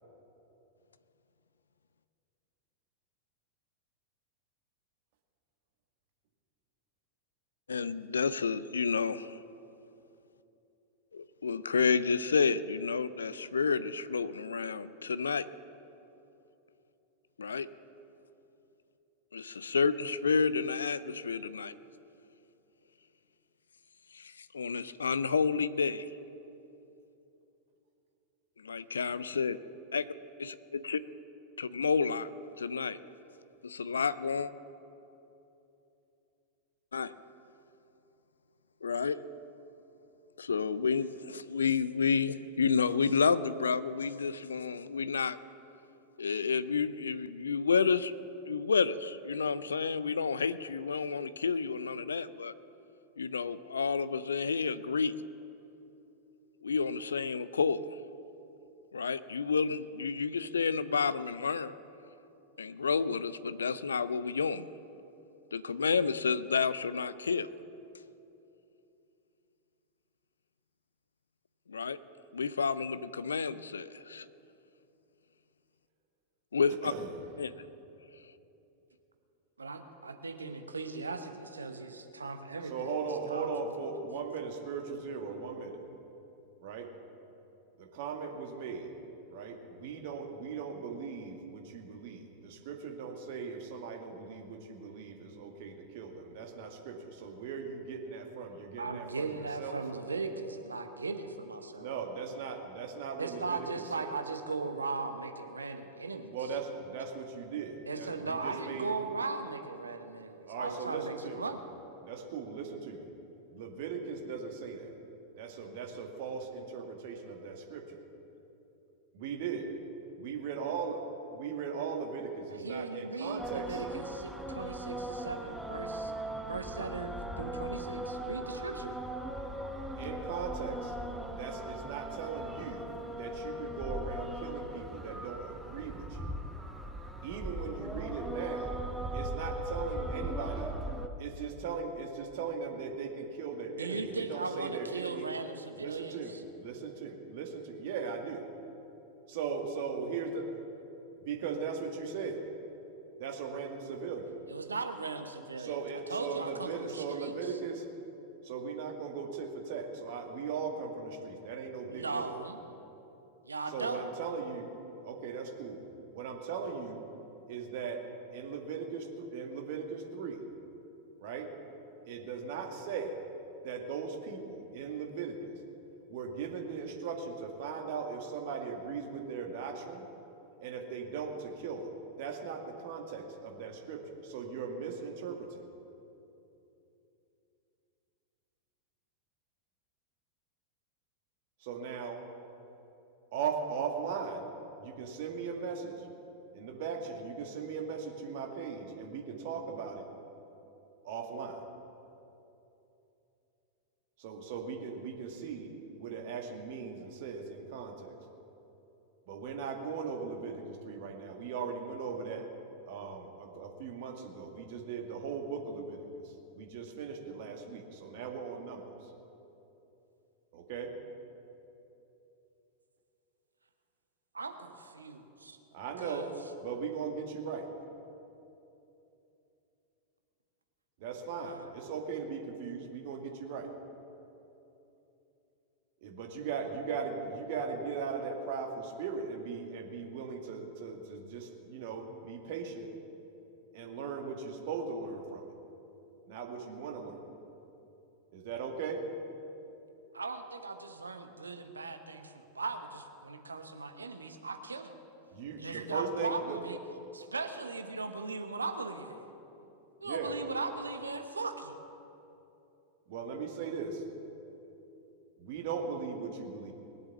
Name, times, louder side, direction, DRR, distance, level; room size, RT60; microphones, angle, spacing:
voice 1, 7.7-9.4 11.1-15.5 17.4-17.7 19.3-21.7 24.1-26.1 28.6-29.6 29.9-30.0 30.4-30.5 30.8-31.0 31.6-32.3 32.6-33.0 33.6-34.5 36.9-37.1 38.8-39.2 40.4-45.4 46.2-48.1 48.5-52.5 53.2-55.1 56.6-57.9 58.9-61.7 62.6-64.6 65.5-67.5 71.7-72.0 72.3-74.3 76.5-76.9 77.4-77.7, left 5 dB, 70° left, 16 dB, 0.5 m, -30 dB
voice 2, 79.6-82.9 83.3-83.5 98.8-101.9 103.2-106.3 107.9-111.6 122.5-126.1 126.4-129.0 143.8-146.4 154.5-155.8 156.1-157.6 161.8-162.6 163.4-164.0 224.3-225.6 226.0-226.3 231.4-231.8 250.1-254.9 255.6-256.8 257.1-259.3 260.0-261.9, right 3 dB, 75° right, 7 dB, 1.0 m, -38 dB
voice 3, 82.7-85.8 86.6-86.9 87.8-88.9 89.3-99.8 101.7-104.1 106.3-108.9 110.5-111.5 112.0-113.1 113.5-114.9 115.4-118.0 119.1-119.6 120.2-123.8 130.0-131.0 131.3-132.9 133.2-136.3 137.2-138.7 139.1-140.7 141.2-145.3 145.8-148.4 149.3-150.6 151.2-152.4 153.2-154.4 155.6-157.9 158.4-162.3 163.7-164.7 165.0-165.8 166.1-167.0 167.5-168.0 168.3-170.4 171.2-171.5 172.1-173.2 173.6-175.5 176.1-180.0 180.6-185.6 191.6-192.2 193.3-194.5 194.8-196.1 196.5-200.1 201.0-201.6 204.2-205.7 206.0-208.1 209.3-212.4 212.9-219.1 220.5-220.9 225.7-226.2 226.6-227.7 231.0-233.7 236.0-242.9 243.7-245.5 246.3-247.2 248.3-249.0 255.3-256.6 260.0-260.4 263.1-264.0 265.4-266.7, right 5 dB, 50° right, 2 dB, 2.0 m, -38 dB
sound 1, 123.4-141.1, right 1 dB, ahead, 1.0 m, -39 dB
21.0 x 7.9 x 7.3 m, 2.9 s
figure-of-eight pair, 90°, 0 cm